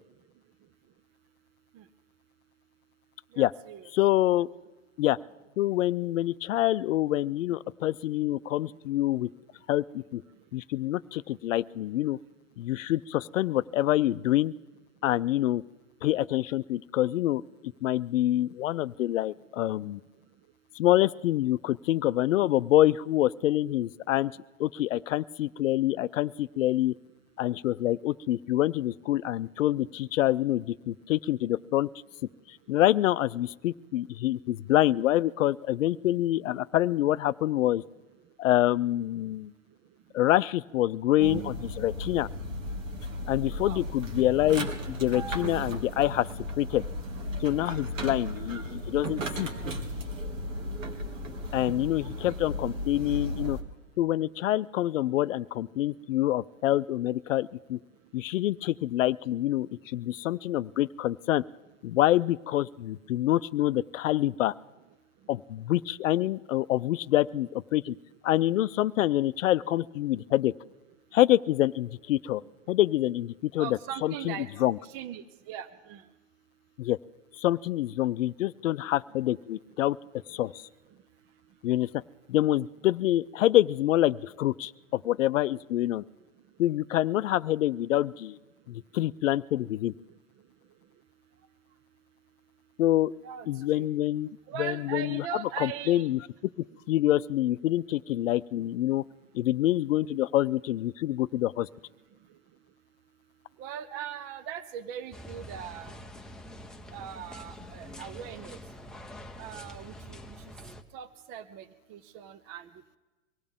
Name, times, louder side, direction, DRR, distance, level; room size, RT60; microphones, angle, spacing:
voice 1, 3.3-3.9 43.5-43.9 52.0-52.4 73.6-74.5 74.8-76.0 78.8-78.9 93.2-93.5 93.7-93.9 94.5-96.1 103.6-106.0 106.9-108.6 109.4-110.4 110.9-112.7, right 9 dB, 35° right, 12 dB, 0.8 m, -40 dB
voice 2, 3.9-4.5 5.0-5.2 5.6-9.3 9.7-10.2 10.5-12.2 12.6-14.5 15.0-15.6 16.0-20.0 20.7-24.3 24.6-26.9 27.4-31.9 32.5-37.8 38.4-39.5 40.1-42.3 43.3-46.3 46.6-46.8 47.4-49.5 51.5-53.6 54.0-57.8 58.1-61.4 61.8-64.5 65.3-68.0 68.2-70.5 71.1-72.4 72.7-73.7 74.0-74.3 74.6-74.8 76.8-77.0 77.4-80.0 80.3-80.6 81.6-82.0 82.3-86.0 86.6-88.4 88.7-89.9 92.8-93.1 93.5-94.3 94.6-95.2 95.6-96.2 96.9-99.0 99.3-101.7, left 14 dB, 80° left, 16 dB, 0.5 m, -26 dB
sound 1, 41.2-53.6, equal, 80° right, 2.3 m, -35 dB
sound 2, 105.1-110.8, equal, ahead, 0.6 m, -45 dB
24.0 x 16.5 x 3.6 m, 1.1 s
hypercardioid pair, 120°, 38 cm